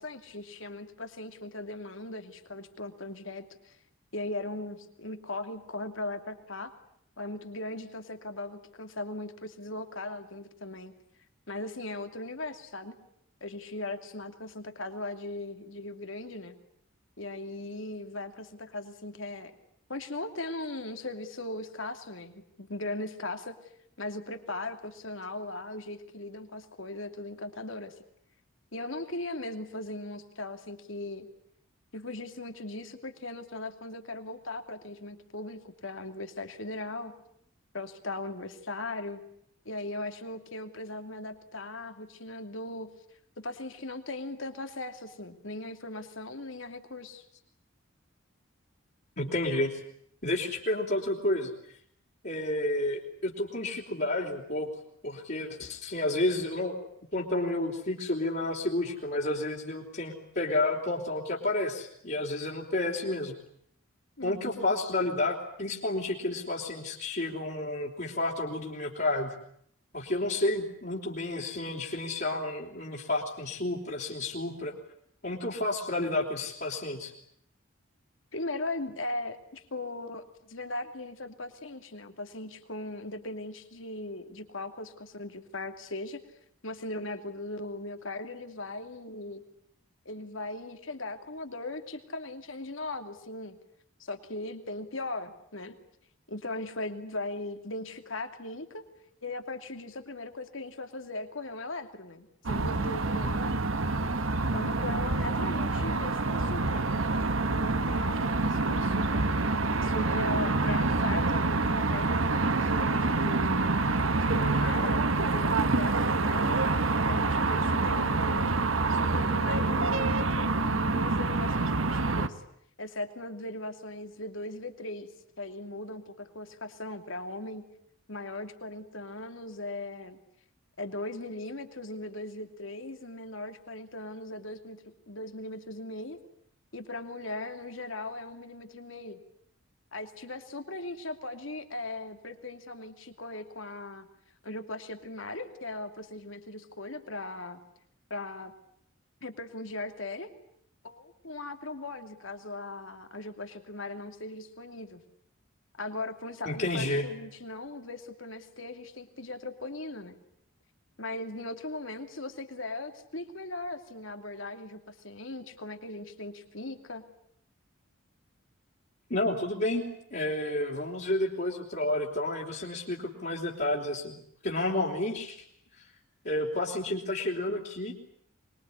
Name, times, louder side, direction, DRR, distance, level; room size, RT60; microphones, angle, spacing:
voice 1, 0.0-3.8 4.1-6.7 7.2-10.9 11.5-13.0 13.4-16.6 17.2-19.5 19.9-23.6 24.0-27.9 28.7-31.3 31.9-37.1 37.7-39.2 39.6-42.9 43.4-47.2 64.2-64.7 78.3-86.2 86.6-89.4 90.0-93.6 94.0-95.7 96.3-98.8 99.2-103.5 104.5-106.9 107.5-109.4 109.8-113.7 114.3-116.6 117.0-118.6 118.9-122.4 122.8-125.1 125.4-127.6 128.1-130.2 130.8-136.2 136.7-139.2 139.9-144.1 144.4-147.6 148.1-148.5 149.2-150.3 150.8-155.0 155.8-160.2 161.0-167.0, left 2 dB, 75° left, 6 dB, 2.7 m, -38 dB
voice 2, 49.2-49.8 50.2-51.5 52.2-54.7 55.0-56.9 57.1-63.3 64.2-69.3 69.9-74.7 75.2-77.1 156.5-157.1 169.1-174.2 174.4-175.4 176.2-178.0, left 2 dB, 50° left, -6 dB, 3.7 m, -30 dB
sound 1, 102.4-122.3, right 3 dB, 85° right, 1.4 m, -27 dB
25.0 x 22.0 x 9.7 m, 0.69 s
head